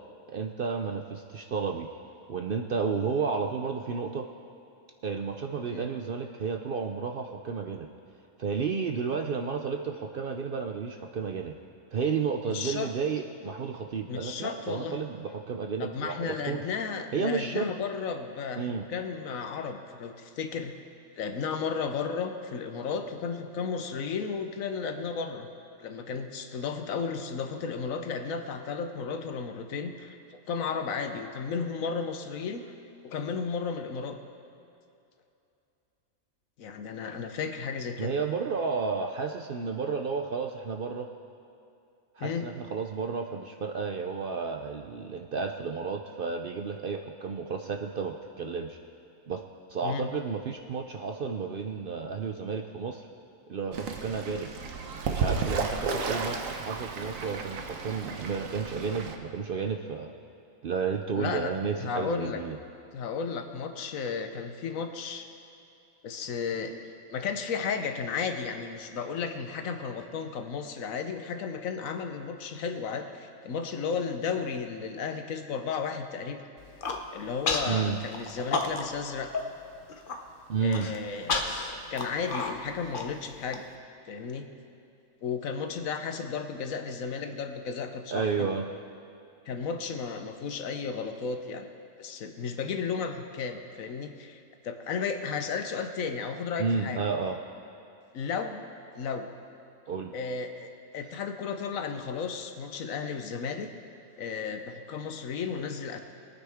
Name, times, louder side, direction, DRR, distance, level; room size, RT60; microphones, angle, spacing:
voice 1, 0.3-1.9 2.3-4.2 5.0-7.9 8.4-11.6 11.9-16.6 17.1-17.7 18.6-18.8 38.0-41.1 42.2-48.8 49.3-49.4 49.7-53.1 53.5-54.5 55.1-60.1 60.6-62.6 77.7-78.0 80.5-80.9 88.1-88.7 96.6-97.4 99.9-100.2, right 5 dB, 55° right, 4 dB, 0.6 m, -32 dB
voice 2, 12.4-12.9 14.1-15.0 15.8-20.7 21.2-25.5 25.8-32.6 33.0-34.2 36.6-38.2 42.2-42.5 49.8-50.1 61.1-61.5 61.8-62.4 62.9-65.3 66.0-66.7 67.1-76.4 77.1-79.3 80.6-81.4 81.9-83.6 84.1-84.5 85.2-88.6 89.5-91.7 92.0-97.0 98.1-98.6 98.9-99.3 100.1-103.7 104.2-106.0, left 5 dB, 75° left, 7 dB, 1.2 m, -34 dB
Fowl / Bird, 53.7-59.2, right 5 dB, 75° right, 1.3 m, -33 dB
Human voice, 76.6-77.0 77.5-77.8 78.1-79.0 79.3-79.4 79.8-80.2 80.7-83.6, left 4 dB, 45° left, 0.9 m, -31 dB
21.5 x 9.2 x 3.5 m, 2.6 s
omnidirectional pair, 1.4 m